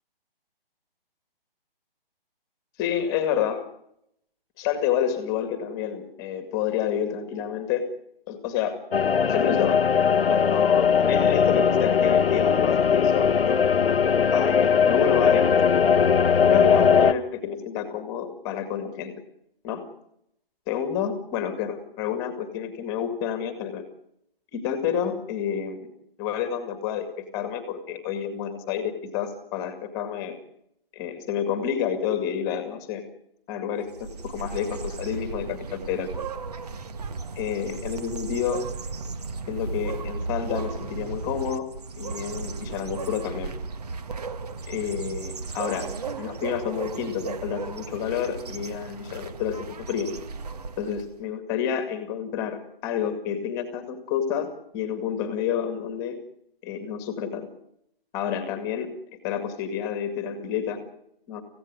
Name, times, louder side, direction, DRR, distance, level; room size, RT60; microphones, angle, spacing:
voice 1, 2.8-3.6 4.6-7.9 8.3-8.8 9.3-9.8 10.3-13.6 14.3-15.5 16.5-19.2 19.6-19.9 20.7-23.8 24.5-25.9 26.2-30.4 30.9-33.1 33.5-36.1 37.4-38.6 39.5-41.7 42.0-43.5 44.7-45.9 46.2-50.1 50.8-56.2 56.6-57.5 58.1-58.9 59.2-60.8 61.3-61.4, left 8 dB, 10° left, 9 dB, 2.1 m, -29 dB
sound 1, 8.9-17.1, left 6 dB, 80° left, 1.1 m, -20 dB
sound 2, 33.8-51.1, right 4 dB, 40° right, 1.5 m, -35 dB
25.5 x 16.5 x 9.6 m, 0.76 s
hypercardioid pair, 170°, 29 cm